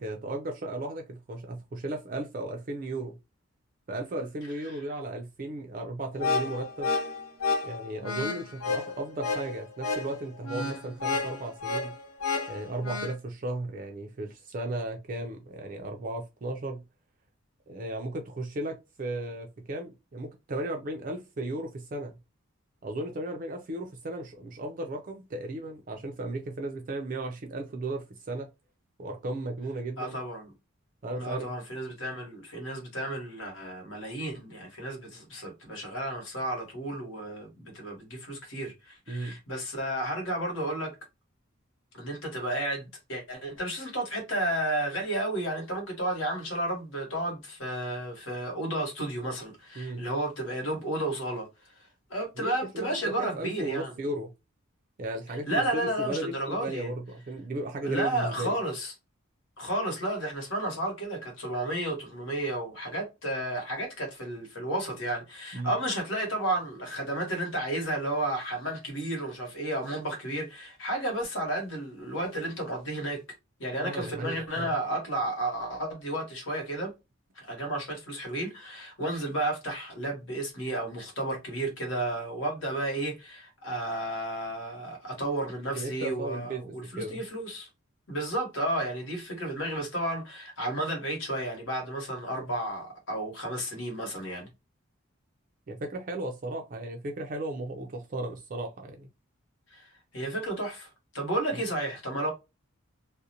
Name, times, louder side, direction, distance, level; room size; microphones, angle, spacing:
voice 1, 0.0-3.2 3.9-6.9 7.6-12.0 12.5-16.8 17.7-22.2 22.8-28.5 29.0-30.2 31.0-31.5 39.1-39.4 49.8-50.0 52.4-52.9 53.2-54.3 55.0-58.5 65.5-65.7 73.8-74.7 85.7-86.6 87.0-87.2 95.7-99.1 101.5-101.6, right 2 dB, 40° right, 0.4 m, -35 dB
sound 1, 6.1-13.1, left 4 dB, 80° left, 0.7 m, -31 dB
voice 2, 30.0-30.5 31.2-40.9 41.9-53.9 55.5-56.9 57.8-58.9 59.6-73.2 73.6-76.9 77.3-87.7 88.1-94.5 99.7-102.3, right 1 dB, 60° left, 1.2 m, -32 dB
2.5 x 2.1 x 2.7 m
head